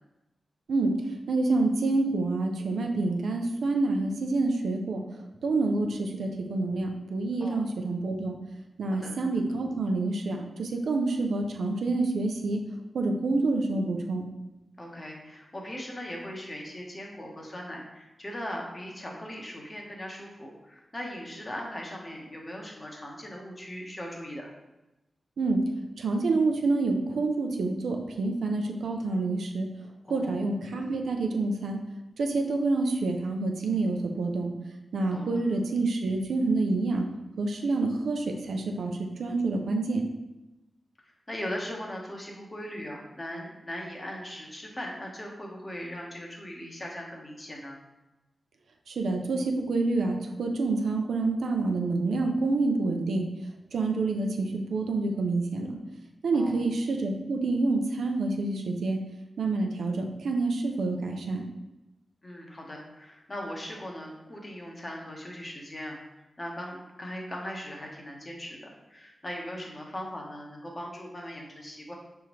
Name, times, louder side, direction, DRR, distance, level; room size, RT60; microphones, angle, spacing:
voice 1, 0.7-8.4 8.8-12.6 12.9-14.2 25.4-25.6 26.0-29.7 30.1-31.8 32.2-34.5 34.9-37.0 37.4-40.1 48.9-53.3 53.7-55.8 56.2-59.0 59.4-61.4, right 3 dB, 90° right, 2 dB, 0.5 m, -27 dB
voice 2, 14.8-24.5 30.1-30.4 35.1-35.4 41.3-47.8 56.3-56.6 62.2-66.0 66.4-71.9, equal, 35° left, -1 dB, 1.1 m, -39 dB
4.9 x 3.5 x 3.1 m, 0.98 s
cardioid pair, 55°, 0 cm